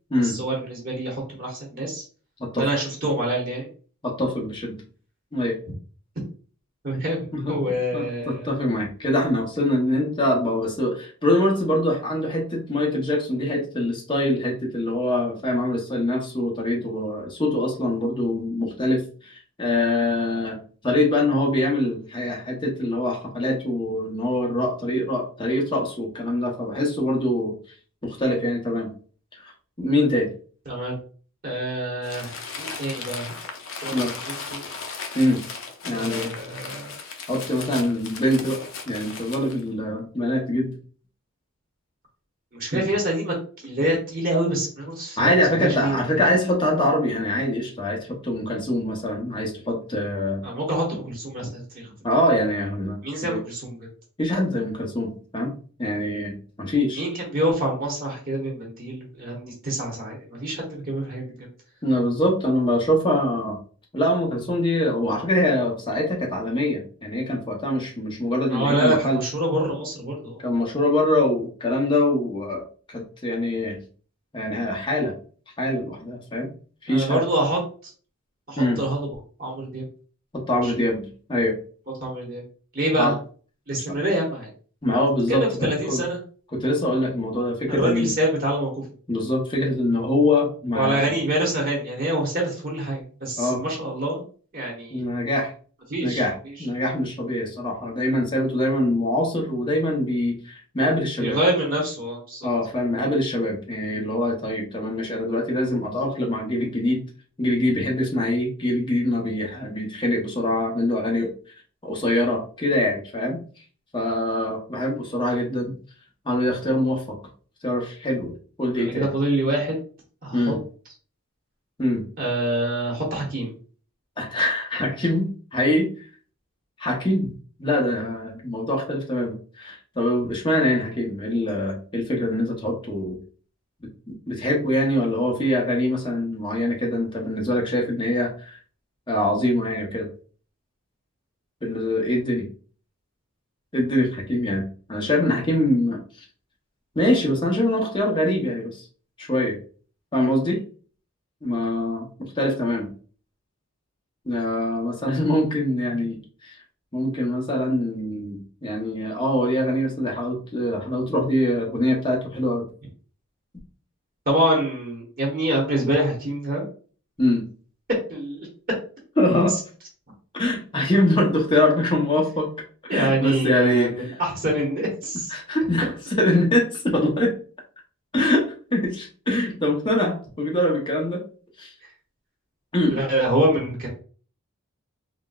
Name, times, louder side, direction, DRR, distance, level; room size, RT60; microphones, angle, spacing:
voice 1, 0.2-2.0 2.5-3.7 6.8-8.5 30.7-31.0 31.4-33.3 33.8-34.1 34.5-34.6 35.8-36.9 42.5-43.4 43.6-45.3 45.6-46.2 50.4-51.9 53.0-53.9 56.9-61.4 68.5-70.4 76.9-77.6 78.5-79.1 79.4-79.8 80.6-80.7 82.0-82.4 82.7-83.1 83.7-84.5 85.3-86.2 87.7-88.8 90.7-94.2 94.5-95.0 95.9-96.2 101.2-102.5 118.8-119.8 120.2-120.5 122.2-123.5 164.3-166.6 168.1-168.5 172.9-175.3 181.8-181.9 182.9-183.9, right 1 dB, 40° right, -2 dB, 0.9 m, -26 dB
voice 2, 4.0-4.8 5.3-5.6 7.3-7.6 7.9-20.6 20.8-27.5 28.0-28.9 29.4-29.5 29.8-30.3 33.9-34.1 35.1-35.4 35.9-36.3 37.3-38.6 38.9-40.7 42.7-42.8 45.2-50.4 52.0-53.4 54.2-55.5 55.8-57.0 61.8-63.6 63.9-69.2 70.4-73.8 74.3-75.2 75.6-76.5 76.8-77.2 78.6-78.8 80.3-81.6 83.0-83.1 84.8-86.0 86.5-88.1 89.1-91.1 93.4-93.6 94.9-95.5 96.0-101.4 102.4-107.0 107.4-111.3 111.8-113.4 113.9-115.7 116.3-117.2 117.6-118.3 118.6-119.1 120.3-120.6 121.8-122.1 124.2-125.9 126.8-127.3 127.6-133.2 134.1-138.6 139.1-140.1 141.6-142.5 143.7-146.0 146.9-148.9 149.2-149.6 150.1-150.6 151.4-152.9 154.3-156.6 156.9-162.7 167.2-167.4 169.2-169.6 170.3-172.5 172.8-173.9 175.3-177.3 178.1-181.2 181.6-181.7 182.7-183.0, left 1 dB, 20° left, 0 dB, 0.7 m, -24 dB
Crumpling crinkling, 32.0-39.6, left 4 dB, 60° left, 0.6 m, -36 dB
3.9 x 2.1 x 2.3 m, 0.40 s
head